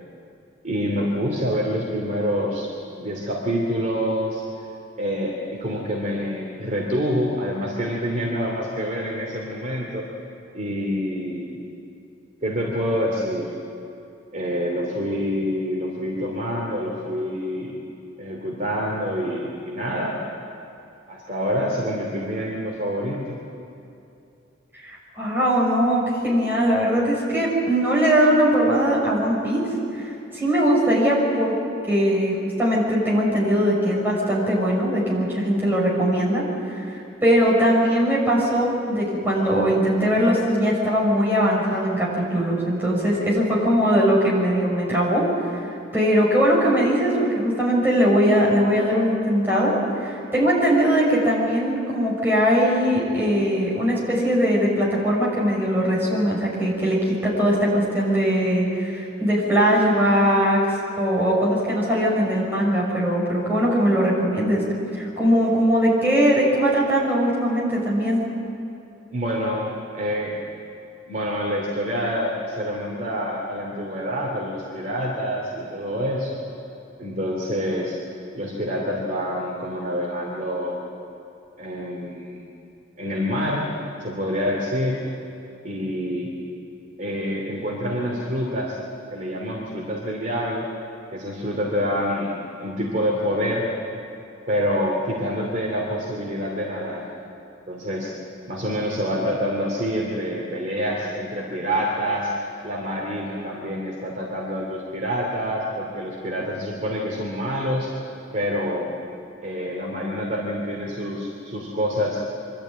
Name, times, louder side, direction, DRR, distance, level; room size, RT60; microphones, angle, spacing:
voice 1, 0.6-4.4 5.0-10.1 10.5-11.6 12.4-13.5 14.3-17.8 18.2-20.2 21.1-23.4 69.1-69.7 69.9-70.4 71.1-76.5 77.0-78.0 78.3-80.8 81.6-82.4 83.0-83.7 84.0-85.0 85.6-86.3 87.0-88.8 89.1-90.7 91.1-93.7 94.5-97.0 97.7-98.1 98.5-107.9 108.3-108.9 109.4-112.2, equal, 40° right, -3 dB, 2.8 m, -27 dB
voice 2, 24.8-29.6 30.3-31.5 31.9-36.4 37.2-45.2 45.9-49.7 50.0-57.0 57.2-64.6 64.9-68.2, equal, 10° right, -6 dB, 6.3 m, -20 dB
24.5 x 13.5 x 9.2 m, 2.7 s
head